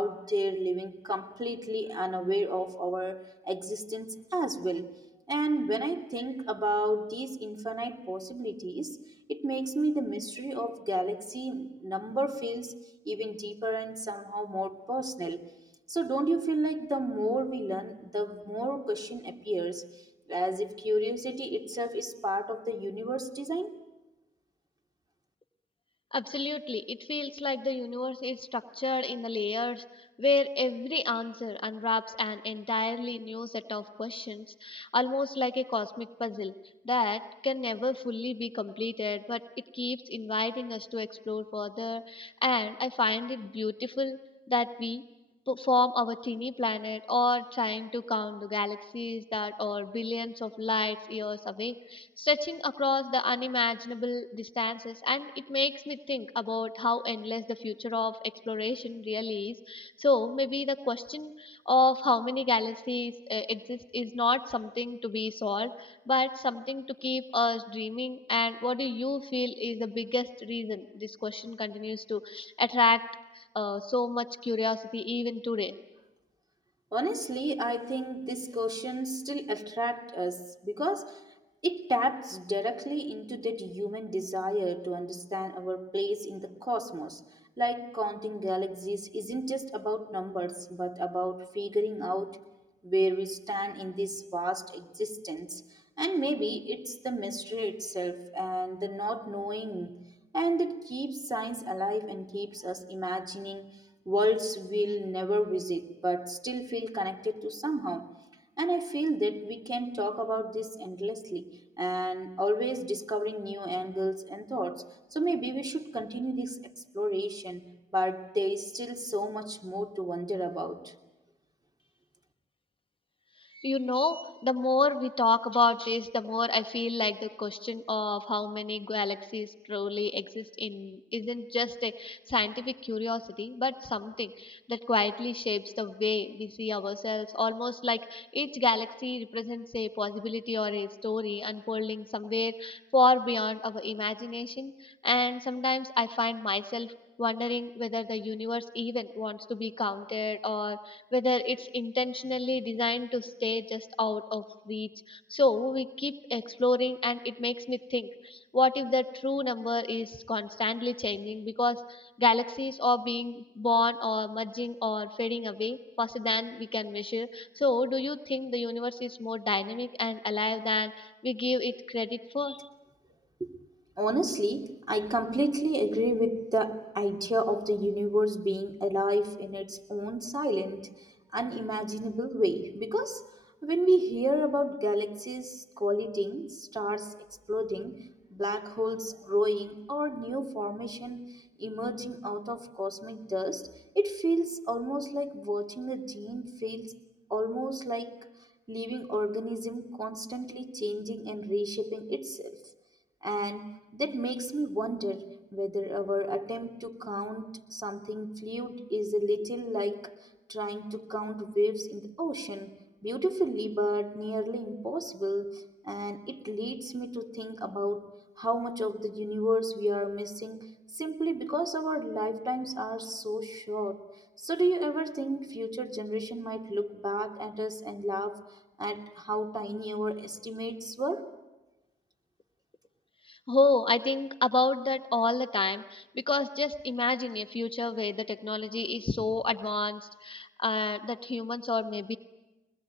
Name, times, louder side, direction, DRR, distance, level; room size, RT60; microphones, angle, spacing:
voice 1, 0.0-4.9 5.3-9.0 9.3-12.7 13.0-15.4 15.9-19.8 20.3-23.7 76.9-81.2 81.6-87.2 87.6-92.4 92.8-99.9 100.3-103.7 104.1-108.1 108.6-111.4 111.8-114.8 115.1-116.6 116.9-117.6 117.9-120.9 173.4-173.5 174.0-183.2 183.6-187.1 187.5-193.7 193.9-196.9 197.3-198.2 198.7-202.6 203.2-205.2 205.5-210.1 210.5-218.0 218.4-220.6 220.9-224.0 224.4-231.3, equal, 20° right, 4 dB, 3.0 m, -31 dB
voice 2, 26.1-36.5 36.8-39.4 39.7-44.2 44.5-45.0 45.5-58.2 58.5-73.0 73.3-75.7 123.5-146.9 147.2-172.7 233.3-242.2, left 3 dB, 30° left, 8 dB, 1.1 m, -30 dB
24.5 x 21.0 x 9.2 m, 1.0 s
cardioid pair, 55°, 19 cm